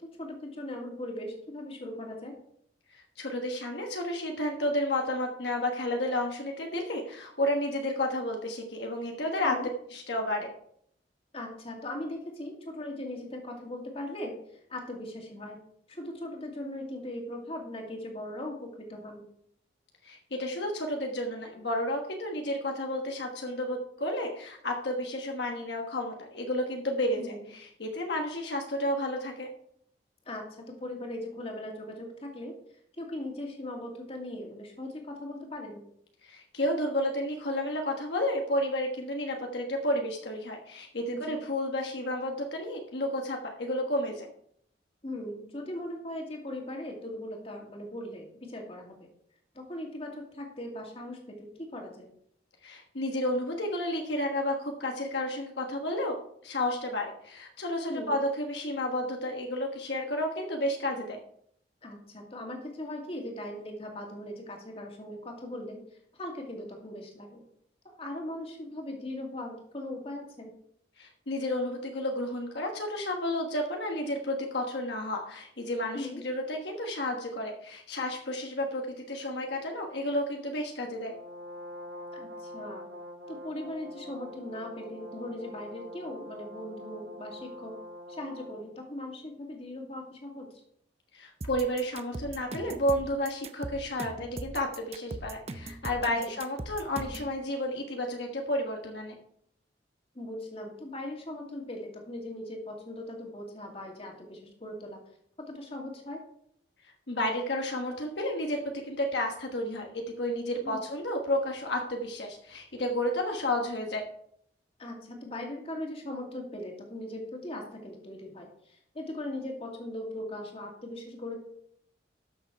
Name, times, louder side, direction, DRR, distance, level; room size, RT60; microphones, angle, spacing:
voice 1, 0.0-2.4 9.4-9.7 11.3-15.6 15.9-19.2 27.1-27.5 30.3-32.5 33.0-35.8 41.1-41.4 45.0-49.1 49.5-52.1 57.9-58.2 61.8-65.8 66.1-67.4 67.8-70.5 75.9-76.2 82.1-82.9 83.3-87.7 88.1-90.5 96.1-96.3 100.1-105.0 105.4-106.2 110.6-110.8 114.8-121.4, left 1 dB, 30° left, 1 dB, 2.3 m, -39 dB
voice 2, 2.9-9.5 9.9-10.5 20.0-27.2 27.5-29.5 36.2-44.3 52.6-56.2 56.4-61.2 71.0-81.1 91.1-99.2 107.1-114.0, left 1 dB, 65° left, 2 dB, 1.3 m, -31 dB
Brass instrument, 81.0-88.7, left 1 dB, 75° right, 3.5 m, -45 dB
sound 1, 91.4-97.3, right 2 dB, 35° right, 0.7 m, -39 dB
13.0 x 6.6 x 4.6 m, 0.69 s
head